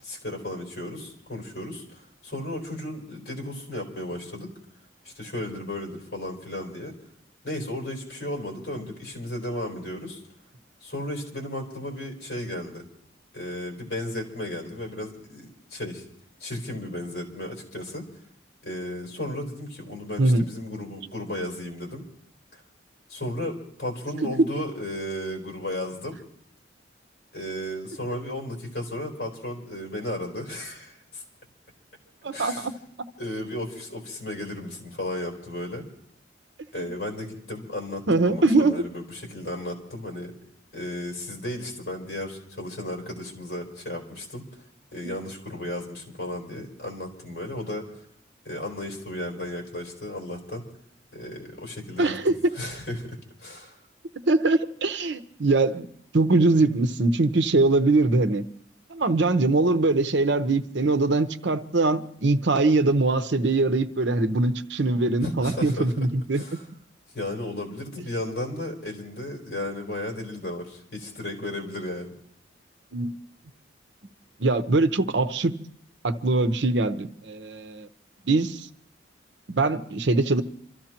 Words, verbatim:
sigara falan içiyoruz, konuşuyoruz. Sonra o çocuğun dedikodusunu yapmaya başladık. İşte şöyledir, böyledir falan filan diye. Neyse orada hiçbir şey olmadı. Döndük, işimize devam ediyoruz. Sonra işte benim aklıma bir şey geldi. Ee, bir benzetme geldi ve biraz şey, çirkin bir benzetme açıkçası. Ee, sonra dedim ki onu ben işte bizim grubu, gruba yazayım dedim. Sonra patronun olduğu e, gruba yazdım. E, sonra bir on dakika sonra patron e, beni aradı. e, bir ofis ofisime gelir misin falan yaptı böyle. E, ben de gittim anlattım ama sonra böyle bu şekilde anlattım. Hani e, siz değil işte ben diğer çalışan arkadaşımıza şey yapmıştım. E, yanlış gruba yazmışım falan diye anlattım böyle. O da e, anlayışlı bir yerden yaklaştı Allah'tan. E, o şekilde yaptım. Ya çok ucuz yırtmışsın çünkü şey olabilirdi hani. Tamam Cancım olur böyle şeyler deyip seni odadan çıkarttığı an İK'yı ya da muhasebeyi arayıp böyle hani bunun çıkışını verin falan yapabilirdi. Yani olabilirdi bir yandan da elinde yani bayağı delil de var. Hiç direkt verebilir yani. Ya böyle çok absürt aklıma bir şey geldi. Ee, biz ben şeyde çalış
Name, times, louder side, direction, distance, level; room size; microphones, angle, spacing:
voice 1, 0.0-4.5 5.0-6.9 7.4-10.2 10.8-12.8 13.3-16.0 16.4-18.0 18.6-22.0 23.1-26.2 27.3-31.2 32.3-32.7 33.2-35.9 36.7-40.3 40.7-44.4 44.9-47.9 48.4-50.6 51.1-53.2 53.4-53.8 65.2-66.1 66.3-66.6 67.1-72.1, left 1 dB, 60° left, 3.8 m, -34 dB
voice 2, 32.2-32.7 36.8-36.9 38.1-38.8 45.0-45.1 52.0-52.3 54.3-55.9 56.1-58.4 58.9-66.4 72.9-73.1 74.4-75.6 76.0-77.9 78.3-78.7 79.5-80.4, right 2 dB, 70° right, 0.8 m, -22 dB
28.5 x 13.5 x 2.9 m
head